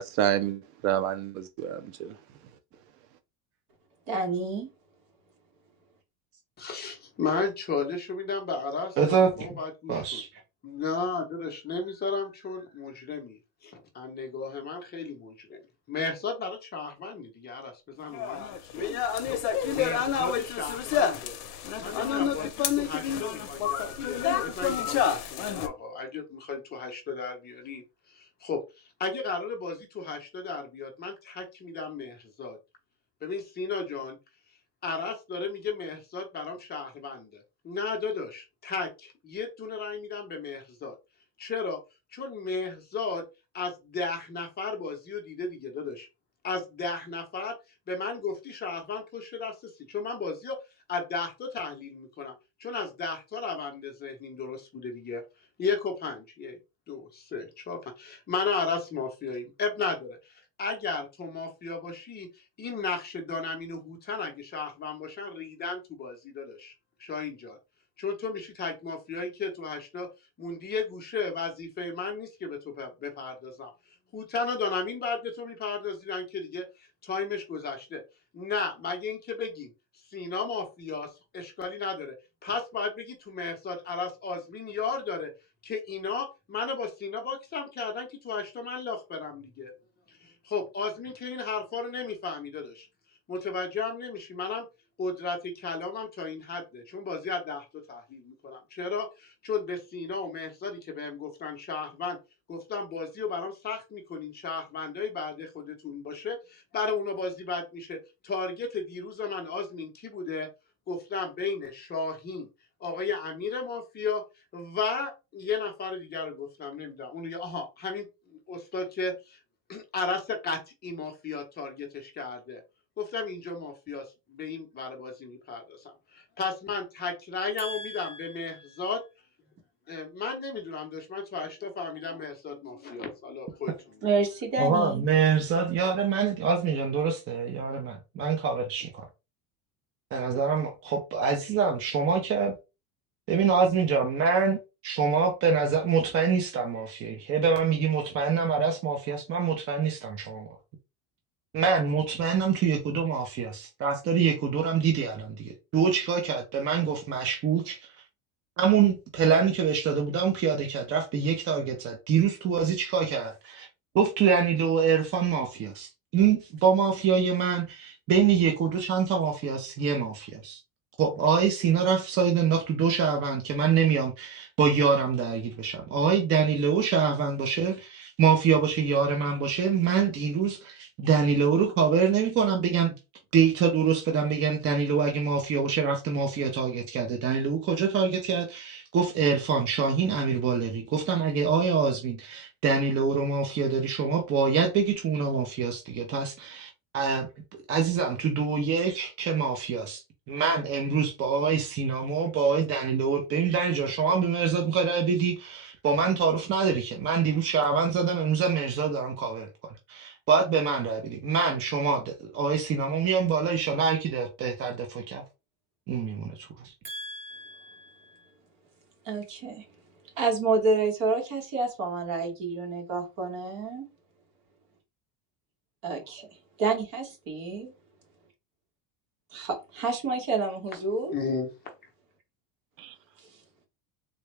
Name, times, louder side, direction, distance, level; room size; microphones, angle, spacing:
voice 1, 0.0-2.1, right 11 dB, 80° right, 0.6 m, -28 dB
voice 2, 4.1-4.7 127.6-128.6 134.0-135.0 216.8-218.3 219.0-219.6 220.2-223.8 225.8-226.3 226.6-227.7 229.3-231.1, right 3 dB, 55° right, 1.5 m, -29 dB
voice 3, 6.6-10.2 10.6-15.6 15.9-18.4 18.7-18.8 19.2-21.4 21.8-25.0 25.3-32.6 33.2-34.2 34.8-40.9 41.4-41.8 42.1-43.2 43.5-46.1 46.4-47.5 47.9-50.6 50.9-52.3 52.6-55.2 55.6-56.6 56.9-66.7 67.0-67.6 68.0-70.1 70.4-73.7 74.1-78.0 78.3-79.7 80.1-82.1 82.4-85.3 85.6-89.7 90.1-92.9 93.3-94.7 95.0-102.2 102.5-108.0 108.2-110.5 110.9-112.5 112.8-114.2 114.5-118.1 118.5-119.4 119.7-122.6 123.0-129.0 129.9-134.0 230.9-231.5, left 4 dB, 25° left, 0.7 m, -34 dB
voice 4, 9.0-9.5 9.9-10.3 134.6-138.9 140.1-142.6 143.3-150.5 151.5-157.9 158.6-163.7 163.9-170.6 171.0-183.0 183.3-197.3 197.7-200.0 200.3-215.2 215.9-216.5, right 6 dB, 35° right, 0.6 m, -25 dB
sound 1, 18.1-25.7, left 9 dB, 65° left, 0.7 m, -29 dB
3.9 x 2.2 x 3.1 m
cardioid pair, 155°, 41 cm